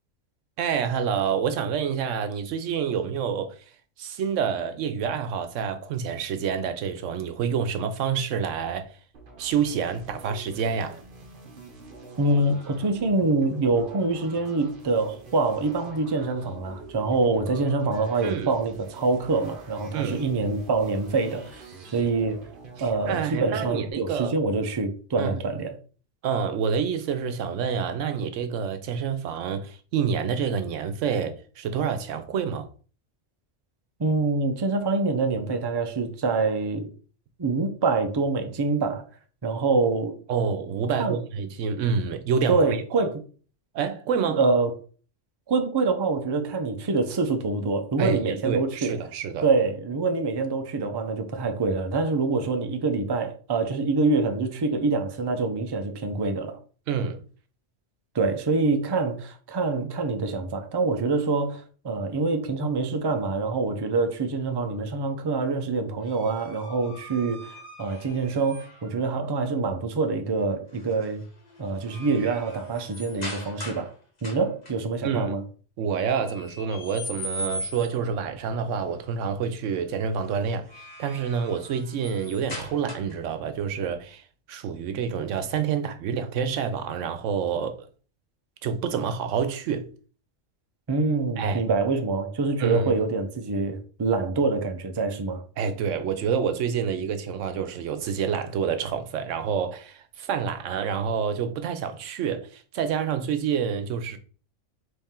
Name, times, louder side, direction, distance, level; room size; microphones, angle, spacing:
voice 1, 0.6-3.6 4.0-8.9 9.4-11.0 18.2-18.5 19.9-20.2 23.1-24.3 25.2-25.4 26.2-32.7 40.3-42.6 42.9-43.0 43.7-44.4 48.0-49.5 56.9-57.2 75.0-75.4 75.8-87.9 88.6-89.9 91.4-91.6 92.6-92.9 95.6-104.2, right 7 dB, 90° right, 1.0 m, -28 dB
sound 1, 9.1-23.9, right 3 dB, 50° right, 0.9 m, -46 dB
voice 2, 12.2-21.6 21.9-22.4 22.8-25.7 34.0-36.9 37.4-39.0 39.4-40.2 40.9-41.2 42.5-43.2 44.2-44.8 45.5-49.0 49.4-56.6 58.1-71.2 71.6-73.9 74.2-75.4 90.9-95.4, right 3 dB, 30° right, 0.4 m, -25 dB
sound 2, 66.1-69.0 70.7-71.1 71.5-73.9 74.2-74.7 76.2-78.1 80.4-83.3, left 1 dB, 35° left, 1.1 m, -40 dB
4.2 x 3.3 x 3.6 m
omnidirectional pair, 1.2 m